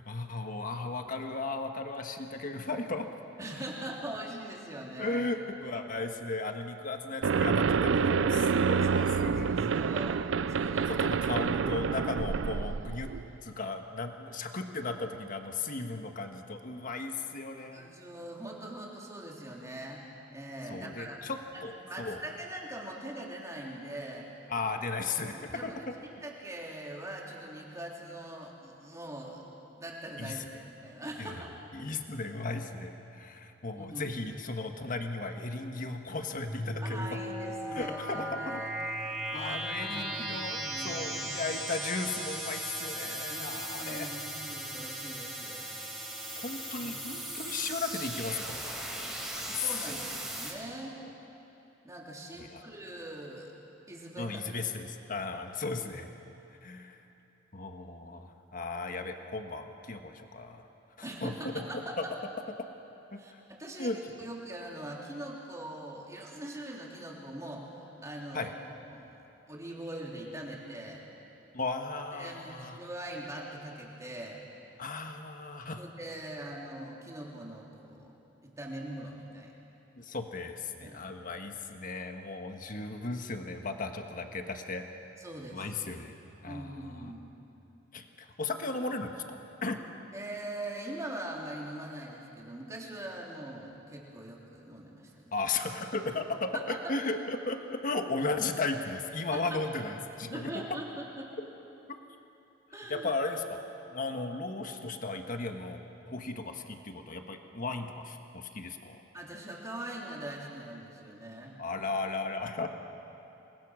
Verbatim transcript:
ああ、おああ、わかるわ、わかるわ、しいたけうまいよ。美味しいですよね。うわ、ナイスね。あの肉厚なやつに当たってたのが、すごいそうするんですよ。外の顔と中のこう、ぐにゅっつうか、な、シャクってなった時のあの水分の感じと、うまいっすよね。そう、本当本当そうですよね。ええ、だそうで、から、ちょっと、あ松そう。茸なんかもう手が出ないんで、ああ、出ないっすね。そう、しいたけはちょっと肉厚の、もう、だったらいいっすね。大丈夫みたいな。いや、いいっすね、うまいっすね。もう、ぜひ、その隣にはエリンギをこう添えていただけれああ、ば。いいですね。あのエリンギの、そう、焼いたジュースもうまいっすよね。あうん、美味れ。しい、美味しいです。本当に、本当に塩だけでいけますよ。そうなんですよね。なんかシンプル is うん、イ better ズベストです。ああ、そうですね。おー、ああ、やべ、今晩、キノコにしようか私が結構よくやるのは、キノコ、いろんな種類のキノコも、あな。はい。の、オリーブオイルで炒めて、で、もう白ワあインバッてかけて、それあ、で、あの、キノコのこう、炒め物みたいに。あソテーですね。あ、うまいっすね。もう十分っすよね。バターちょっとだけ足して。そうでうまいっすよす。ね。うんうんうあん。ー、お酒は飲まれるんですか？えー、今はあんまり飲まないですけど、昔はもう結構よく飲んでましたね。あ、そう。同じタイプです。今は飲んでないです。自分やっぱりあれですか？あの、ローストしたイタリアンのコーヒーとか好きっていうことは、やっぱりワインとかお好きですか？私赤ワインが大好きなんですよね。あらあらあらあら。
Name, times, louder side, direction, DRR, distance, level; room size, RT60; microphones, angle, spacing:
voice 1, 0.0-3.1 5.0-9.7 10.9-13.1 13.4-17.9 20.7-22.2 24.5-25.7 30.2-30.4 31.2-31.4 31.7-37.2 37.7-38.6 39.3-44.1 46.3-50.0 52.4-52.6 54.2-56.1 56.6-57.0 57.5-60.6 61.2-61.3 62.0-62.1 63.1-63.4 63.8-64.0 68.3-68.5 71.5-72.8 74.8-75.8 80.0-84.8 85.5-86.1 86.4-87.1 87.9-89.8 95.3-100.6 101.9-102.0 102.9-105.8 106.1-109.0 111.6-112.7, left 3 dB, 45° left, 5 dB, 1.4 m, -36 dB
voice 2, 3.4-5.2 8.7-10.2 10.5-11.1 17.7-20.0 20.3-21.3 21.5-24.5 25.1-25.7 26.2-29.4 29.8-30.4 30.7-31.5 33.8-34.2 36.8-38.8 39.3-41.4 43.3-45.7 46.8-47.0 49.6-51.0 51.8-53.5 53.9-54.4 61.0-62.1 63.2-63.9 64.2-68.5 68.9-71.1 72.1-74.4 75.8-78.1 78.4-79.5 80.8-81.0 85.2-85.7 86.4-87.4 90.1-95.3 96.5-96.9 99.3-99.6 100.3-101.3 102.7-103.1 109.1-111.6, right 1 dB, 15° right, -3 dB, 3.4 m, -42 dB
sound 1, 7.2-13.3, right 5 dB, 70° right, 0.4 m, -28 dB
sound 2, 36.5-50.5, right 1 dB, ahead, 3.9 m, -37 dB
28.5 x 21.0 x 6.4 m, 2.9 s
head